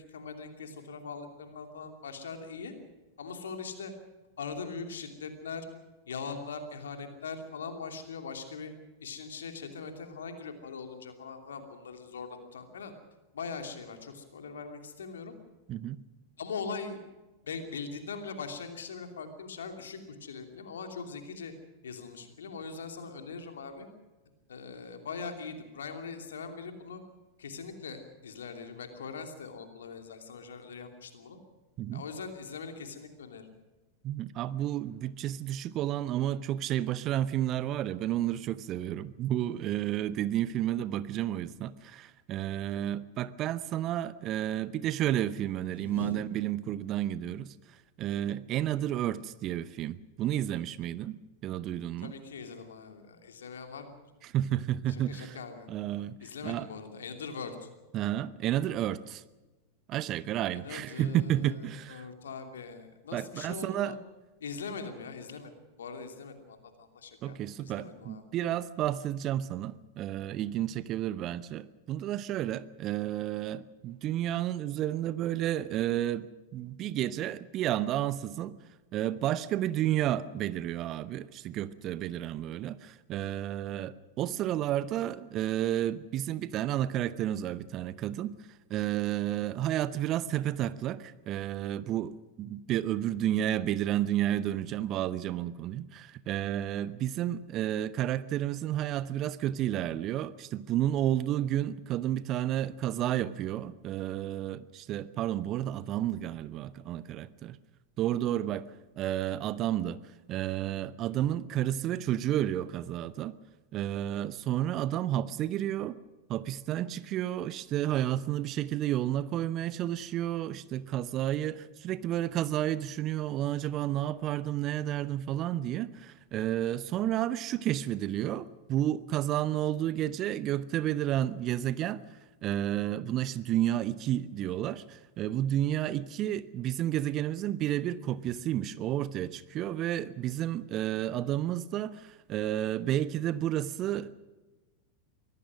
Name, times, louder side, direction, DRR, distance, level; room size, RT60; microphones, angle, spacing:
voice 1, 0.0-2.7 3.2-3.9 4.4-5.7 6.1-8.7 9.0-12.9 13.3-15.3 16.4-17.0 17.4-21.5 21.8-23.9 24.5-27.0 27.4-31.4 31.9-33.5 45.6-46.2 52.0-54.0 54.9-55.7 56.2-57.7 60.5-64.0 64.4-65.5 65.8-68.5, left 5 dB, 65° left, 6 dB, 2.9 m, -41 dB
voice 2, 15.7-16.0 31.8-32.0 34.0-47.5 48.0-52.1 54.3-55.3 55.7-56.2 56.4-56.7 57.9-59.2 59.9-62.1 63.1-64.0 67.2-76.3 76.5-78.6 78.9-88.4 88.7-107.6 108.0-108.7 109.0-110.0 110.3-113.4 113.7-116.0 116.3-132.0 132.4-144.1, right 12 dB, 35° right, 17 dB, 0.8 m, -31 dB
24.0 x 18.0 x 6.2 m, 1.2 s
figure-of-eight pair, 90°, 0 cm